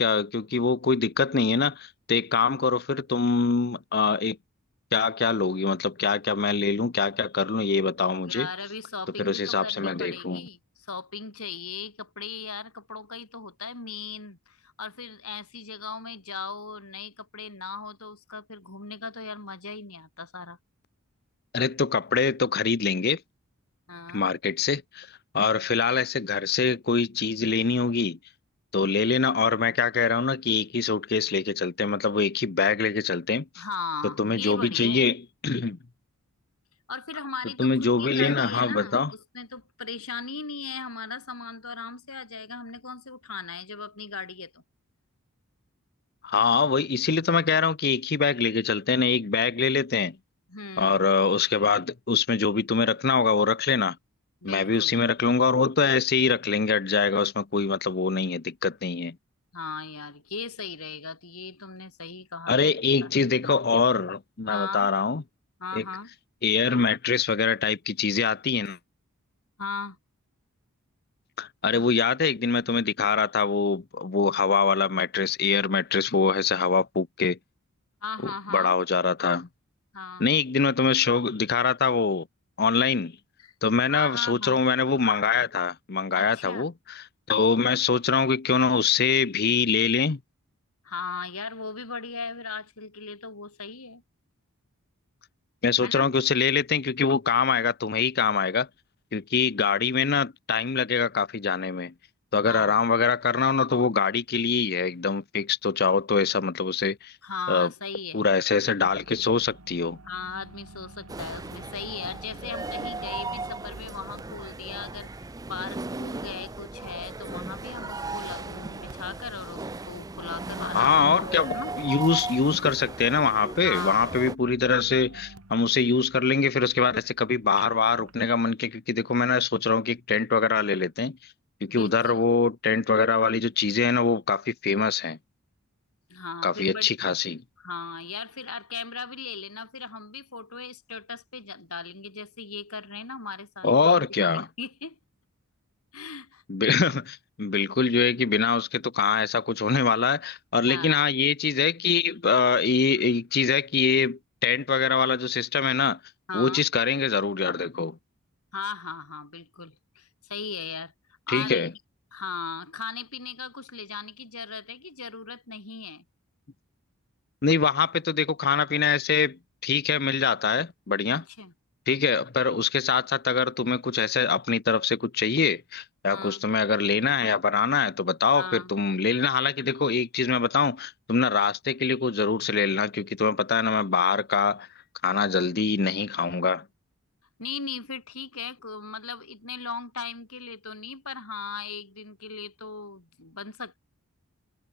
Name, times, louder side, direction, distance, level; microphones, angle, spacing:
voice 1, 0.0-4.4 4.9-8.5 9.2-10.4 21.5-23.2 24.1-25.1 25.3-28.2 28.7-33.6 34.2-35.8 37.6-39.1 46.2-50.2 50.8-54.0 54.4-59.1 62.5-65.2 65.7-65.8 66.4-68.8 71.4-77.4 78.2-79.5 80.2-82.2 82.6-83.1 83.6-90.2 95.6-98.7 99.1-101.9 102.3-107.1 107.5-107.7 108.1-110.0 120.6-131.2 131.6-135.2 136.4-137.4 143.6-144.5 146.5-156.0 156.3-158.0 161.3-161.7 167.4-169.4 169.6-171.2 171.9-184.7 185.0-186.6, left 5 dB, 45° left, 0.6 m, -24 dB
voice 2, 8.2-20.6 23.9-24.3 33.6-35.0 36.9-44.6 50.5-51.0 54.4-54.9 59.5-62.7 63.0-63.1 64.5-64.9 65.6-66.1 69.6-70.0 71.7-71.9 78.0-78.7 79.9-80.3 83.4-83.5 83.8-84.6 86.1-86.7 90.8-94.0 95.8-96.1 102.4-102.8 107.2-108.2 110.0-121.0 121.5-121.7 123.6-124.2 131.7-132.2 136.1-136.9 137.6-144.0 144.3-145.0 145.9-146.4 150.7-151.1 156.3-156.7 158.5-160.9 161.3-161.6 162.1-166.0 171.1-171.5 176.1-176.5 178.4-178.7 187.4-193.8, left 5 dB, 85° left, 3.7 m, -37 dB
sound 1, 108.8-128.2, right 2 dB, 90° right, 3.1 m, -51 dB
sound 2, 111.1-124.3, right 3 dB, 15° right, 0.5 m, -36 dB
head